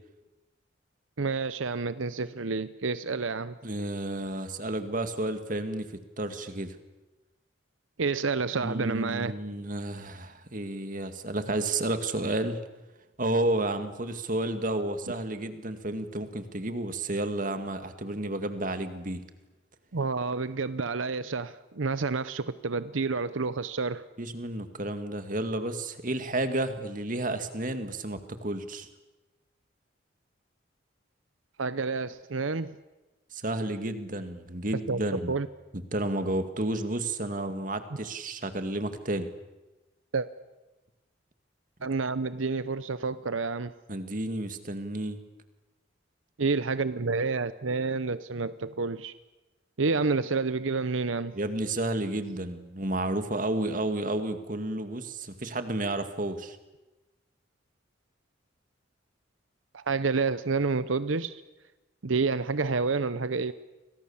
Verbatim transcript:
ماشي يا عم، اتنين صفر ليك. اسأل يا عم. آه، أسألك بقى سؤال فاهمني في الطرش كده. اسأل يا صاحبي، انا معاه. مم، آه، إيه أسألك، عايز أسألك سؤال. أهو يا عم خد السؤال ده، هو سهل جدا فاهمني، أنت ممكن تجيبه، بس يلا يا عم اعتبرني بجب عليك بيه. اه، بتجب عليا صح؟ ناسا نفسه كنت بديله على طول وخسره. مفيش منه الكلام ده، يلا بس إيه الحاجة اللي ليها أسنان بس ما بتاكلش؟ حاجة ليها أسنان سهل جدا بس ما جدا. بتاكل. انت لو ما جاوبتوش بص انا ما عدتش هكلمك تاني. استنى يا عم، اديني فرصة أفكر يا عم. اديني مستنيك. ايه الحاجة اللي ليها أسنان بس ما بتاكلش؟ ايه يا عم الأسئلة دي بتجيبها منين يا عم؟ يا ابني سهل جدا ومعروفة أوي أوي أوي، وكله بص مفيش حد ما يعرفهاش. حاجة ليها أسنان وما بتعضش؟ دي يعني حاجة حيوان ولا حاجة ايه؟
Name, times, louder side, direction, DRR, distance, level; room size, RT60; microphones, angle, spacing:
voice 1, 1.2-3.6 8.0-9.4 19.9-24.0 31.6-32.8 34.9-35.0 35.3-35.5 40.1-40.3 41.8-43.7 46.4-49.1 49.8-51.4 59.7-61.4 62.0-63.5, right 4 dB, 85° right, 14 dB, 0.8 m, -29 dB
voice 2, 3.6-6.8 8.6-12.6 13.2-19.2 24.2-28.9 33.3-35.4 35.9-39.3 43.9-45.2 51.3-56.6, right 1 dB, 45° right, 8 dB, 2.1 m, -31 dB
30.0 x 24.5 x 7.2 m, 1.1 s
head